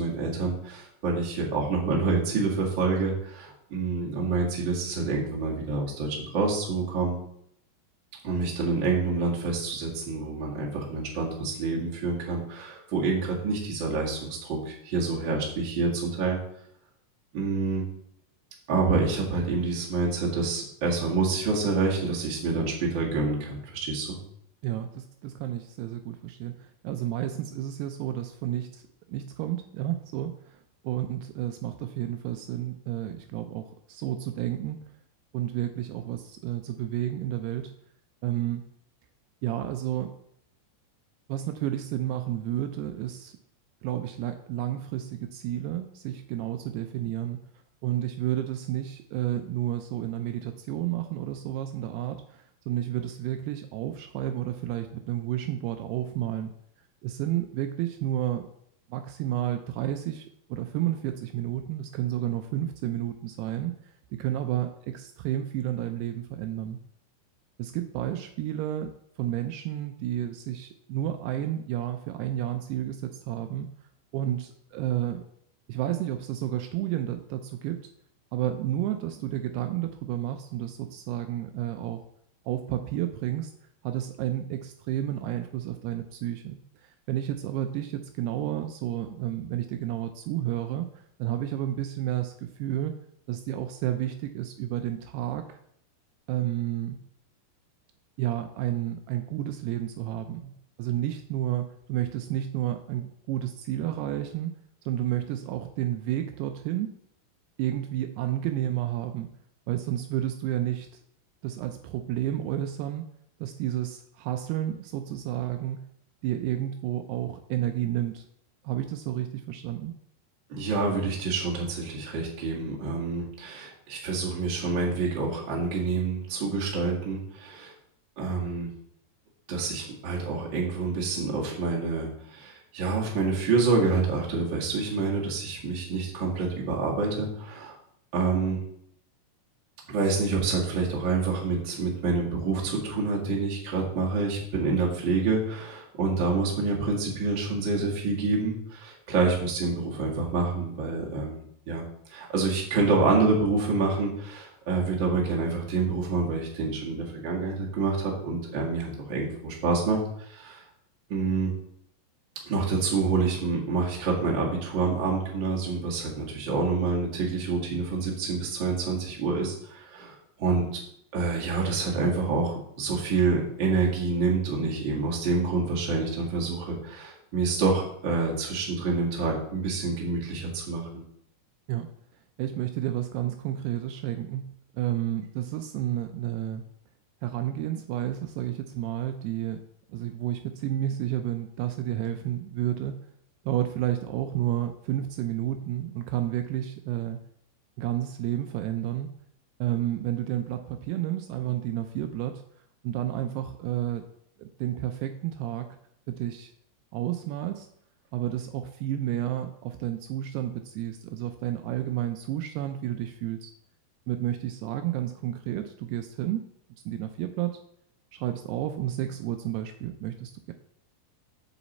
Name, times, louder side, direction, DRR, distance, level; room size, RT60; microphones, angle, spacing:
voice 1, 0.0-7.2 8.2-16.4 17.3-17.8 18.7-24.2 120.5-127.7 128.2-128.7 129.5-137.8 138.1-138.6 139.9-151.8 152.1-160.6 161.1-161.5 162.5-170.8 171.1-181.0, right 4 dB, 45° right, -4 dB, 1.6 m, -27 dB
voice 2, 24.6-28.8 29.1-34.8 35.3-37.7 38.2-38.7 39.4-40.2 41.3-43.3 43.8-47.4 47.8-56.5 57.0-58.5 58.9-63.7 64.1-66.8 67.6-68.9 69.2-73.7 74.1-75.2 75.7-77.8 78.3-82.0 82.5-83.5 83.8-86.6 87.1-92.9 93.3-95.6 96.3-97.0 98.2-100.5 100.8-104.5 104.9-106.9 107.6-109.3 109.7-110.9 111.4-113.1 113.4-115.8 116.2-118.3 118.6-119.9 181.7-181.9 182.4-184.5 184.7-186.6 187.2-189.6 189.9-193.0 193.5-197.2 197.8-199.1 199.6-202.4 202.8-204.0 204.4-205.7 206.1-206.5 206.9-207.7 208.1-213.5 214.1-216.4 216.9-217.6 218.1-220.5, right 12 dB, 80° right, 6 dB, 2.5 m, -31 dB
7.3 x 7.0 x 4.2 m, 0.72 s
omnidirectional pair, 4.9 m